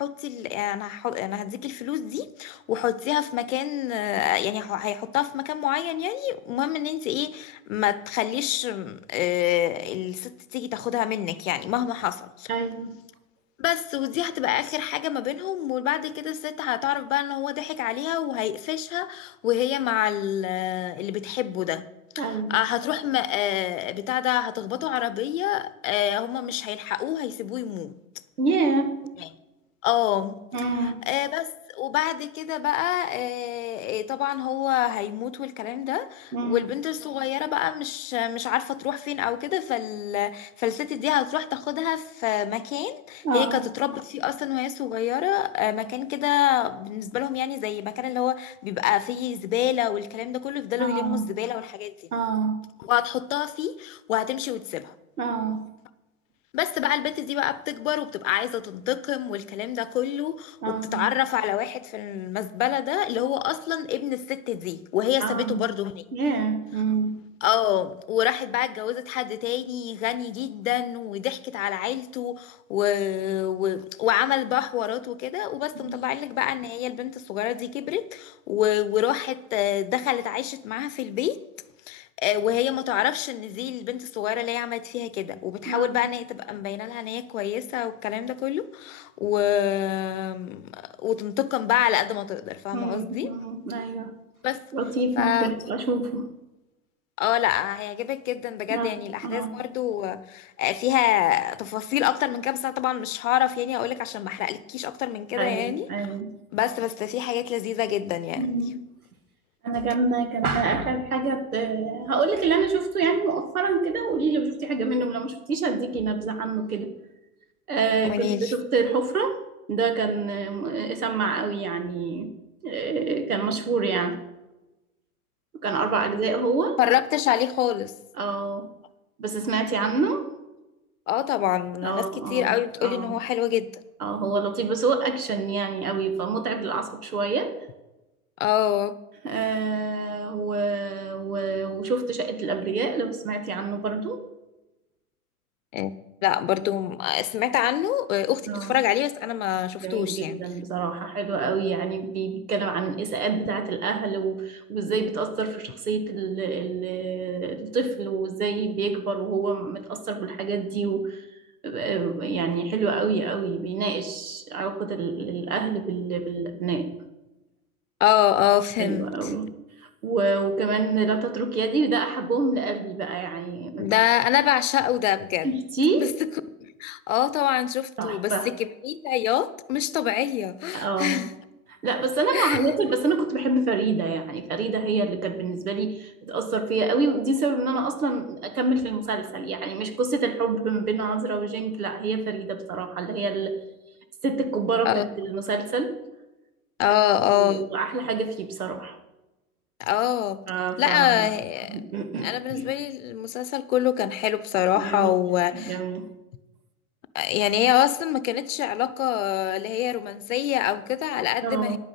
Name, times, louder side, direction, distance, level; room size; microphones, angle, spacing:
voice 1, 0.0-12.5 13.6-21.9 22.1-27.9 29.2-29.3 29.8-30.3 31.1-51.9 52.8-54.9 56.5-65.9 67.4-81.4 81.9-93.3 94.4-94.6 95.2-95.5 97.2-106.1 106.5-108.5 118.0-118.5 126.8-127.9 131.1-133.7 138.4-139.0 145.7-145.9 146.2-150.4 168.0-169.3 173.8-175.5 176.0-176.1 176.6-181.3 182.3-182.7 194.8-195.1 196.8-197.6 199.8-200.4 200.8-201.8 202.2-205.8 207.1-211.8, left 13 dB, 60° left, 0.8 m, -26 dB
voice 2, 12.5-13.0 22.2-22.6 28.4-28.9 30.5-31.0 36.3-36.7 43.2-43.7 50.8-51.3 52.1-52.6 55.2-55.6 60.6-61.1 65.2-65.6 66.1-67.2 75.8-76.1 85.7-85.9 92.7-94.1 94.7-96.3 98.7-98.9 99.2-99.6 105.4-106.3 108.4-108.8 109.6-116.9 117.7-119.4 119.7-122.3 122.6-124.2 125.5-126.8 128.2-128.7 129.2-130.3 131.8-133.2 134.0-137.5 139.2-144.2 148.5-148.8 149.8-161.3 161.6-166.9 168.8-169.5 169.8-173.9 175.4-176.1 178.0-178.5 180.7-181.2 181.8-193.5 194.2-195.9 197.3-199.0 200.5-201.3 201.7-202.7 204.8-205.1 205.5-206.1 211.4-211.8, right 4 dB, 80° right, 1.7 m, -27 dB
11.0 x 8.9 x 5.7 m
figure-of-eight pair, 90°, 43 cm